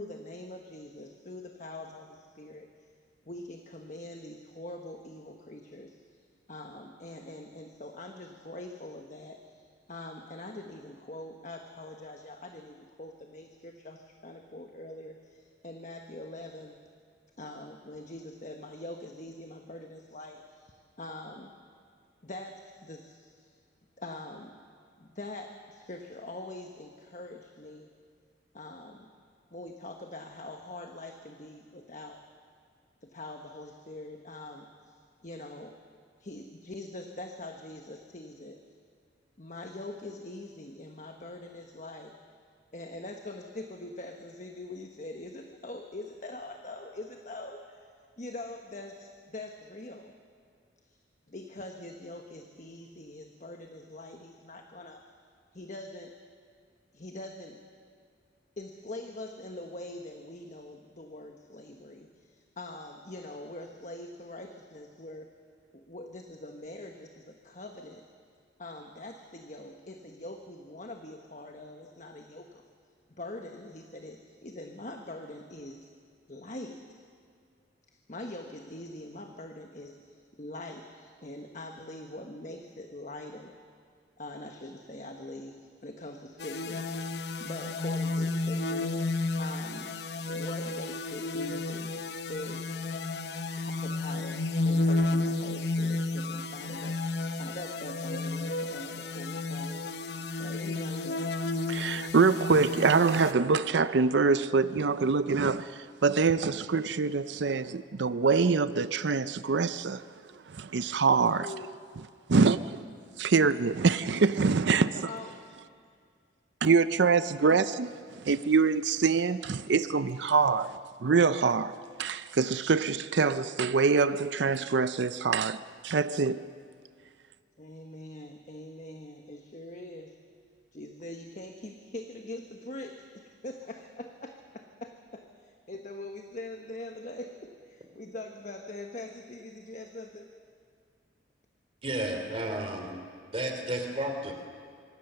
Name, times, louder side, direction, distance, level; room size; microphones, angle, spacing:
voice 1, 0.0-2.7 3.3-6.1 6.5-16.8 17.4-21.5 22.2-23.6 24.0-24.6 25.0-27.9 28.5-29.1 29.5-32.2 33.0-34.9 35.2-35.8 36.2-38.6 39.4-42.1 42.7-47.8 48.2-50.1 50.8-51.0 51.3-55.0 55.5-56.2 56.9-57.6 58.6-65.3 65.7-68.0 68.6-72.6 73.2-75.9 76.3-77.1 77.9-83.5 84.2-86.8 87.3-89.9 90.3-92.0 92.3-92.9 93.6-101.5 111.4-111.7 114.9-115.4 127.6-130.1 130.7-140.3, left 1 dB, 40° left, 1.2 m, -43 dB
sound 1, 86.4-103.3, left 2 dB, 60° left, 0.8 m, -32 dB
voice 2, 101.7-110.1 110.5-111.5 112.3-112.6 113.2-114.9 116.6-121.7 122.0-126.5, right 4 dB, 70° right, 0.5 m, -25 dB
voice 3, 141.8-142.9 143.3-144.3, right 1 dB, 30° right, 3.0 m, -32 dB
25.0 x 25.0 x 6.8 m
head